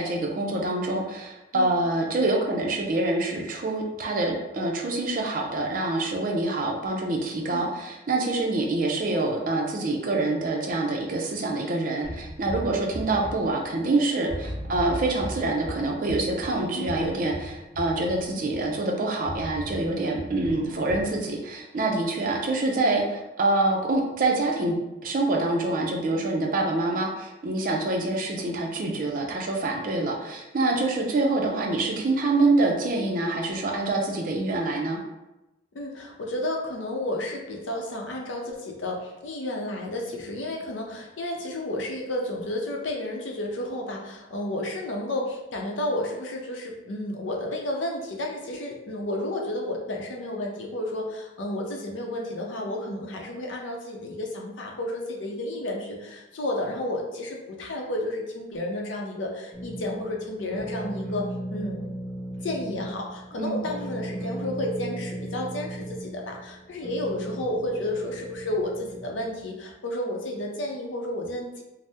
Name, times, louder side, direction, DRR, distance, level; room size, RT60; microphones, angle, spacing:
voice 1, 0.0-35.0 63.4-63.6, right 2 dB, 45° right, 0 dB, 0.4 m, -26 dB
sound 1, 12.0-14.0 14.3-18.8 19.2-21.2, equal, 35° left, 1.0 m, -37 dB
voice 2, 35.7-61.8 62.4-71.6, left 1 dB, 90° left, 0 dB, 0.6 m, -32 dB
sound 2, 59.5-69.4, right 1 dB, 5° left, 0.8 m, -37 dB
2.7 x 2.0 x 3.4 m, 0.98 s
head